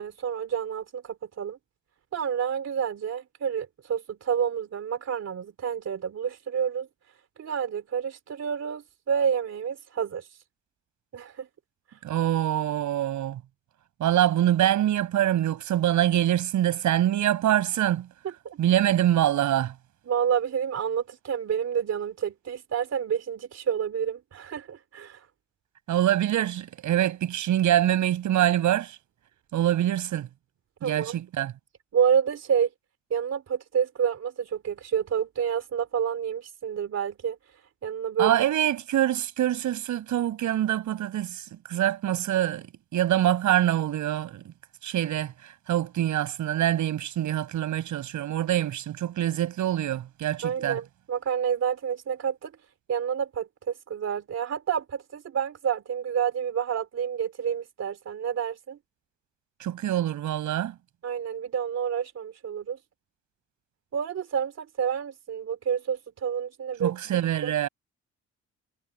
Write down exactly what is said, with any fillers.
Sonra ocağın altını kapatalım. Sonra güzelce köri soslu tavuğumuz ve makarnamızı tencerede buluşturuyoruz. Güzelce karıştırıyoruz ve yemeğimiz hazır. Oo. Valla bunu ben mi yaparım yoksa bana gelirsin de sen mi yaparsın? Bilemedim vallahi. Vallahi bir şey diyeyim mi? Anlatırken benim de canım çekti. İstersen beşinci kişi olabilirim. Olabilir. Evet, bir kişinin gelmeme ihtimali var. Olabilirsin. Tamam. Gerçekten. Bu arada şey, yanına patates kızartması da çok yakışıyor. Tavuk dünyasında falan yemişsindir belki. Yanına böyle. Aa evet, köri, köri soslu tavuk yanında patates kızartması ya da makarna oluyor. Şeyde, tavuk dünyasında nerede yemiştim diye hatırlamaya çalışıyorum. Orada yemiştim. Çok lezzetli oluyor gerçekten. Aynen. Makarnayı zaten içine kattık. Yanına da patates kızart. Ya hatta patatesi ben kızartayım. Güzelce bir baharatlayayım getireyim istersen. Ne dersin? Çok iyi olur valla. Aynen. Bir de onunla uğraşmamış oluruz. Bu arada sarımsak sever misin? Bu köri soslu tavuğun içinde böyle Çok severim.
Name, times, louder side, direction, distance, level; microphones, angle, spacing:
voice 1, 0.0-1.6 2.1-6.9 7.4-10.4 11.1-11.5 18.5-18.6 20.1-25.3 30.8-31.1 31.9-32.7 33.1-37.4 37.8-38.4 50.4-52.5 52.9-53.5 53.9-58.8 61.0-62.8 63.9-66.9 67.4-67.7, right 8 dB, 55° right, 3.6 m, -29 dB
voice 2, 12.0-13.4 14.0-18.1 18.6-19.7 25.9-29.0 29.5-30.3 30.8-31.5 38.2-44.5 44.8-50.8 59.6-60.7 66.8-67.7, right 12 dB, 75° right, 6.0 m, -25 dB
cardioid pair, 90°, 30 cm